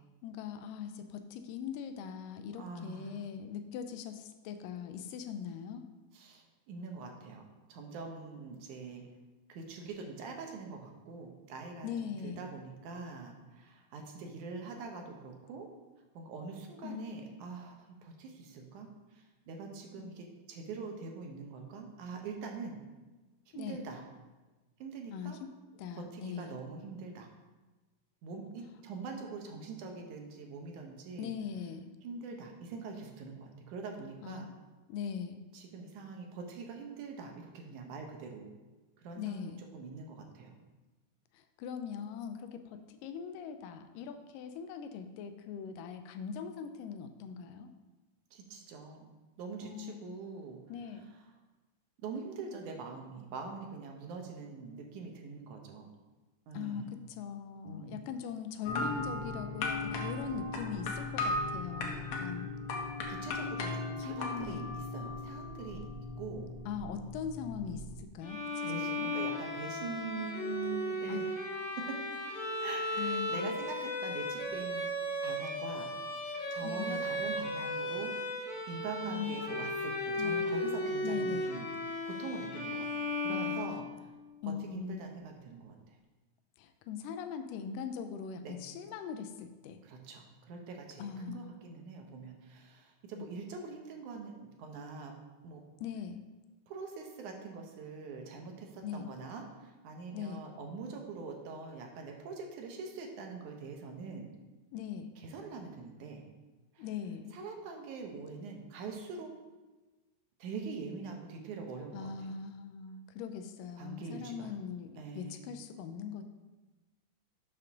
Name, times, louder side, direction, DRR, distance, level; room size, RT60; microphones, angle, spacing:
voice 1, 0.2-5.9 11.8-12.4 16.8-17.0 17.3-17.4 19.9-20.1 23.5-23.8 25.1-25.5 25.8-26.6 31.2-31.9 34.2-34.5 34.9-35.4 39.2-39.6 41.3-47.7 49.6-50.0 50.7-51.1 56.5-62.5 64.0-64.6 66.7-69.1 71.1-71.2 73.0-73.6 76.6-77.1 79.1-79.4 80.2-80.3 81.0-81.5 83.3-83.6 84.4-85.1 86.6-89.8 91.0-91.5 93.2-93.3 95.8-96.2 98.8-99.1 100.1-100.5 104.7-105.1 106.8-107.3 111.9-116.2, left 7 dB, 85° left, 9 dB, 2.2 m, -41 dB
voice 2, 2.6-3.2 6.1-9.1 9.5-11.9 12.2-15.7 16.1-22.8 23.5-24.0 24.8-25.4 25.9-27.3 28.2-31.3 32.0-34.5 35.5-38.5 39.0-40.5 48.3-49.1 49.4-50.6 51.2-51.3 52.0-55.9 56.5-56.9 57.6-58.1 62.0-62.2 63.1-66.5 68.6-71.3 71.8-72.0 72.6-74.9 75.2-75.9 76.2-78.2 78.7-83.9 84.5-85.8 88.4-88.6 89.8-95.1 95.4-95.6 96.7-104.3 105.2-106.2 106.7-106.9 107.3-109.3 110.4-112.3 113.8-114.5 115.0-115.4, right 4 dB, 70° right, 2 dB, 2.2 m, -44 dB
sound 1, 58.7-68.0, left 2 dB, 65° left, 1.4 m, -37 dB
Bowed string instrument, 68.2-84.2, left 1 dB, 45° left, 2.6 m, -36 dB
7.2 x 5.0 x 5.8 m, 1.2 s
omnidirectional pair, 3.9 m